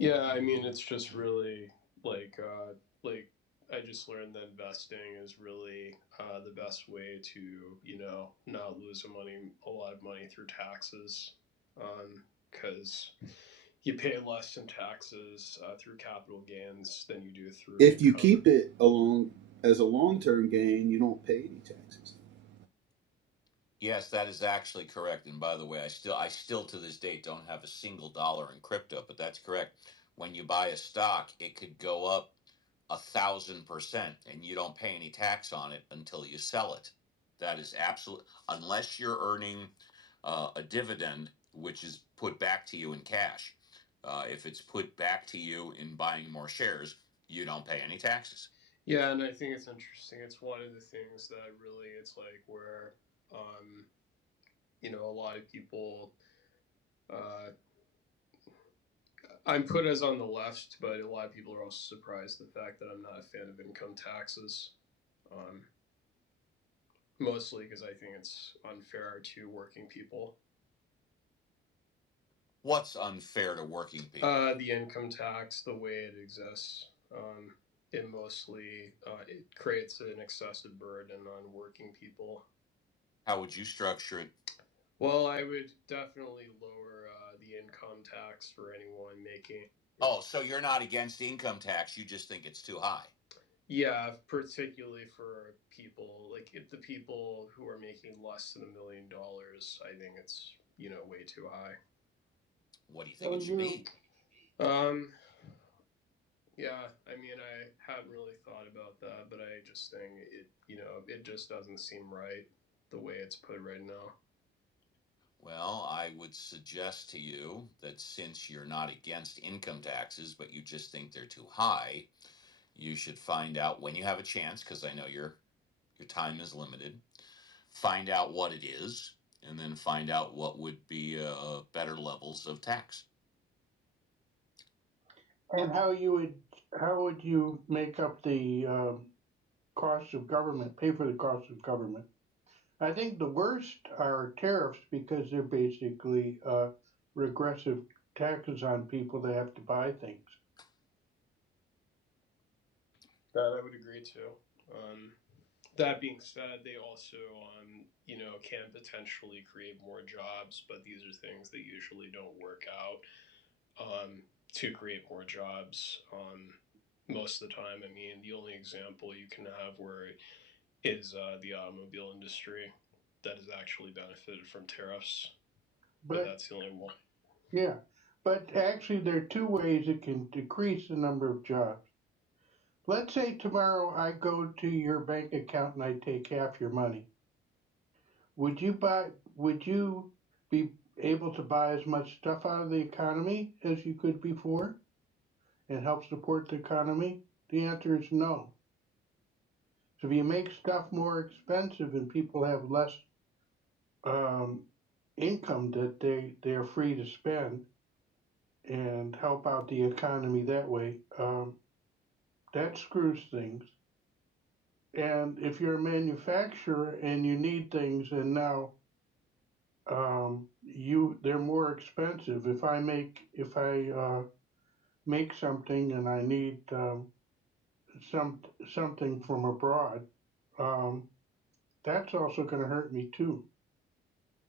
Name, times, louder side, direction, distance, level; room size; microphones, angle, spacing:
voice 1, 0.0-1.8 2.0-2.8 3.0-3.2 3.7-11.3 11.8-12.2 12.5-18.3 48.9-52.9 53.3-53.8 54.8-56.3 57.1-57.5 58.5-58.6 59.3-64.7 65.3-65.7 67.2-70.3 74.2-77.5 77.9-82.5 84.5-84.6 85.0-89.7 90.0-90.1 93.7-101.8 104.6-105.6 106.6-112.4 112.9-114.1 153.3-154.4 154.7-155.1 155.7-163.4 163.8-164.2 164.5-166.6 167.1-170.6 170.8-172.8 173.2-175.3 176.1-177.0, left 7 dB, 60° left, 0.7 m, -40 dB
voice 2, 17.8-19.3 19.6-21.8, right 10 dB, 65° right, 0.4 m, -24 dB
voice 3, 23.8-32.2 32.9-36.9 37.4-47.0 47.3-48.5 72.6-74.2 83.3-84.3 90.0-93.1 102.9-103.8 115.4-125.3 126.1-129.1 129.4-133.0, left 4 dB, 20° left, 0.4 m, -37 dB
voice 4, 103.2-103.8 135.5-136.4 136.7-139.1 139.8-142.0 142.8-146.7 147.2-147.8 148.2-150.2 176.0-176.3 177.5-177.8 178.2-181.8 182.9-187.0 188.4-190.1 190.5-190.7 191.0-194.7 195.7-197.2 197.5-198.4 200.0-203.0 204.0-204.6 205.2-207.6 208.6-211.5 212.5-213.6 214.9-218.7 219.9-223.1 223.3-224.2 225.1-227.1 227.9-230.0 230.5-231.0 231.8-233.4, right 4 dB, 35° right, 0.9 m, -32 dB
3.4 x 3.2 x 2.9 m
cardioid pair, 90°, 20 cm